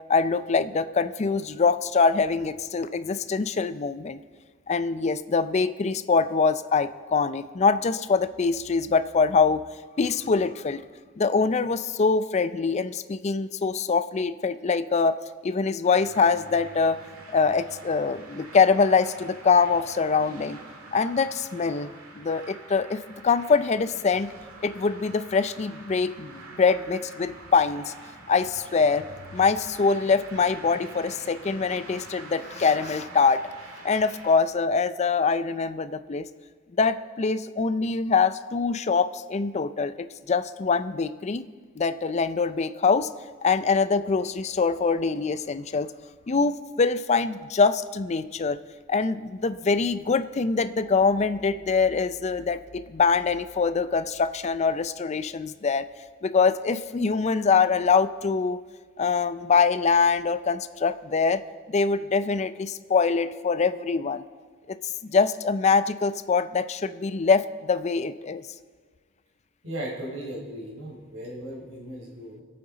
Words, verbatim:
I look like the confused rock star having ex- existential moment. And yes, the bakery spot was iconic, not just for the pastries, but for how peaceful it felt. The owner was so friendly and speaking so softly, it felt like uh, even his voice has that uh, uh, ex- uh, the caramelized to the calm of surrounding. And that smell, the it uh, if the comfort had a scent, it would be the freshly baked bread mixed with pines. I swear, my soul left my body for a second when I tasted that caramel tart. And of course, uh, as uh, I remember the place, that place only has two shops in total. It's just one bakery, that uh, Landor Bakehouse, and another grocery store for daily essentials. You will find just nature. And the very good thing that the government did there is uh, that it banned any further construction or restorations there, because if humans are allowed to um, buy land or construct there, they would definitely spoil it for everyone. It's just a magical spot that should be left the way it is. Yeah, I totally agree. You know, wherever humans go,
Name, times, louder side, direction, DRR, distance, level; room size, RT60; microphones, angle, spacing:
voice 1, 0.1-4.2 4.7-9.6 10.0-10.8 11.2-15.2 15.4-17.0 17.3-20.6 20.9-24.3 24.6-27.9 28.3-29.1 29.3-33.4 33.8-36.3 36.7-41.4 41.8-43.1 43.4-45.9 46.3-48.6 48.9-55.8 56.2-58.6 59.0-61.4 61.7-64.2 65.1-68.4, left 5 dB, 30° left, 13 dB, 0.4 m, -24 dB
sound 1, 15.8-34.4, right 2 dB, 85° right, 2.0 m, -46 dB
voice 2, 69.6-72.4, right 1 dB, 70° right, -3 dB, 4.2 m, -36 dB
23.0 x 8.7 x 3.9 m, 1.5 s
head